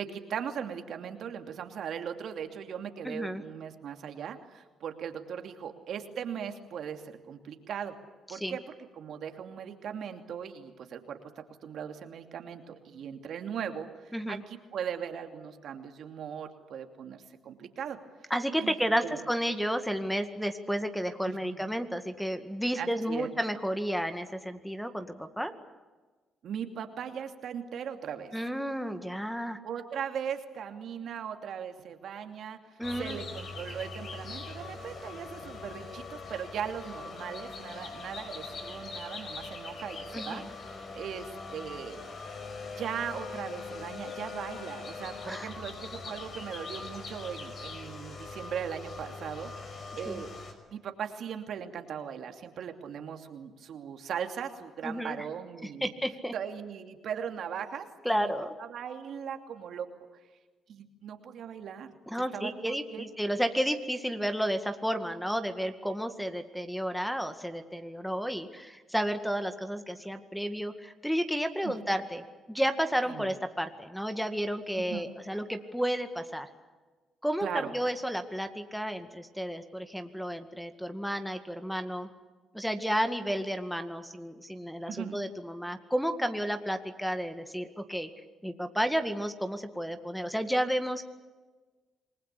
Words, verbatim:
Le quitamos el medicamento, le empezamos a dar el otro, de hecho, yo me quedé Ujú. un mes más allá, porque el doctor dijo: "Este mes puede ser complicado", ¿por qué? Sí. Porque como deja un medicamento y, pues, el cuerpo está acostumbrado a ese medicamento y entra el nuevo, Ujú. aquí puede haber algunos cambios de humor, puede ponerse complicado. Así que te Y quedaste bueno con ellos el mes después de que dejó el Ujú. medicamento, así que, ¿vistes Así mucha es. mejoría en ese sentido con tu papá? Mi papá ya está entero otra vez. Mm, ya. Otra vez camina, otra vez se baña, se le Mm. controló el temperamento, de repente ahí hace sus berrinchitos, pero ya los normales, nada nada agresivo, nada, nomás se enoja y se va. Ujú. Este, ya otra vez se baña, ya baila, o sea, por ejemplo, es que eso fue algo que me dolió mucho en en diciembre del año pasado, Sí. eh, mi papá siempre le ha encantado bailar, siempre le ponemos su su salsa, su Gran Ujú. Varón y to y Pedro Navajas, y mi Claro. papá baila como loco, y no podía bailar, o sea, No, estaba sí, qué todo bien. difícil, o sea, qué difícil verlo de esa forma, ¿no? De ver cómo se deteriora o se deterioró y saber todas las cosas que hacía previo. Pero yo quería Ujú. preguntarte, ya pasaron por esta parte, ¿no? Ya vieron que, Ujú. o sea, lo que puede pasar. ¿Cómo Claro. cambió eso la plática entre ustedes? Por ejemplo, entre tu hermana y tu hermano, o sea, ya a nivel de hermanos, sin sin el asunto Ujú. de tu mamá, ¿cómo cambió la plática de decir: "Okey, mi papá ya vimos cómo se puede poner, o sea, ya vemos"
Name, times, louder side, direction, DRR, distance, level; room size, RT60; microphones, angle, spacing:
voice 1, 0.0-7.9 8.3-8.6 9.0-18.0 18.6-19.2 21.3-21.6 22.8-23.3 26.4-28.4 29.6-42.0 42.8-50.3 50.7-55.9 56.3-58.3 58.7-59.9 60.7-62.0 62.3-63.1 71.6-71.8 73.0-73.3 74.8-75.1 77.4-77.7 84.9-85.2, right 8 dB, 70° right, 6 dB, 2.7 m, -39 dB
voice 2, 3.0-3.4 8.3-8.6 14.1-14.4 18.3-25.5 28.3-29.6 32.8-33.2 40.1-40.4 45.3-45.5 50.1-50.2 54.8-55.2 55.6-56.3 58.1-58.5 62.1-76.5 77.2-82.1 82.5-88.1 88.4-91.1, equal, ahead, 9 dB, 2.0 m, -32 dB
sound 1, 32.8-50.5, left 4 dB, 50° left, 5.3 m, -42 dB
27.5 x 21.0 x 8.4 m, 1.3 s
cardioid pair, 90°, 0 cm